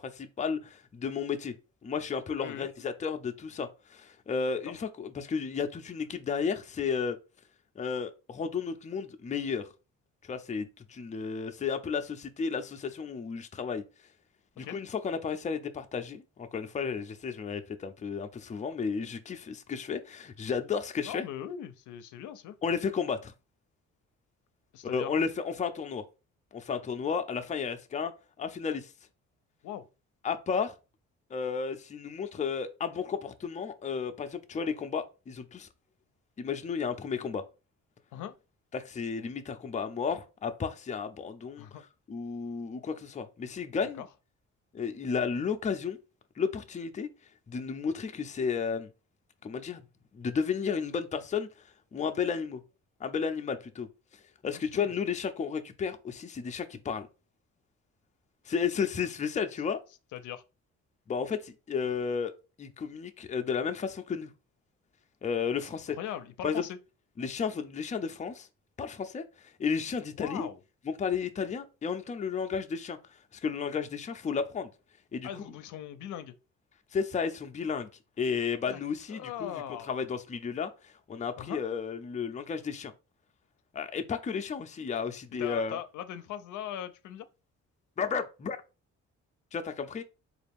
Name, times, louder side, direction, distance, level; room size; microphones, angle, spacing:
voice 1, 0.0-1.5 1.8-7.2 7.8-9.7 10.2-13.8 14.6-21.2 22.6-23.3 24.8-26.0 26.5-28.1 28.4-28.9 30.2-30.7 31.3-35.7 36.4-37.4 38.7-41.7 42.1-44.0 44.7-46.0 46.4-47.1 47.5-48.9 49.4-49.8 50.1-51.5 51.9-52.6 53.0-53.9 54.4-57.1 58.5-59.8 61.1-62.3 62.6-64.3 65.2-66.0 66.4-66.6 67.2-68.5 68.8-69.2 69.6-70.5 70.9-73.0 73.4-74.7 75.1-75.3 76.9-77.9 78.2-82.9 83.7-85.8 88.0-88.6 89.5-90.0, left 6 dB, 25° left, 0.5 m, -33 dB
voice 2, 2.4-2.7 4.6-4.7 14.6-14.8 21.1-22.6 24.7-25.2 29.6-29.9 38.1-38.3 41.6-41.8 44.0-44.1 54.7-54.9 58.7-58.9 60.1-60.4 65.9-66.8 70.1-70.6 75.2-76.3 78.7-78.8 79.1-80.0 81.4-81.6 85.4-87.3, left 10 dB, 80° left, 0.5 m, -40 dB
3.9 x 2.5 x 3.4 m
cardioid pair, 90°, 30 cm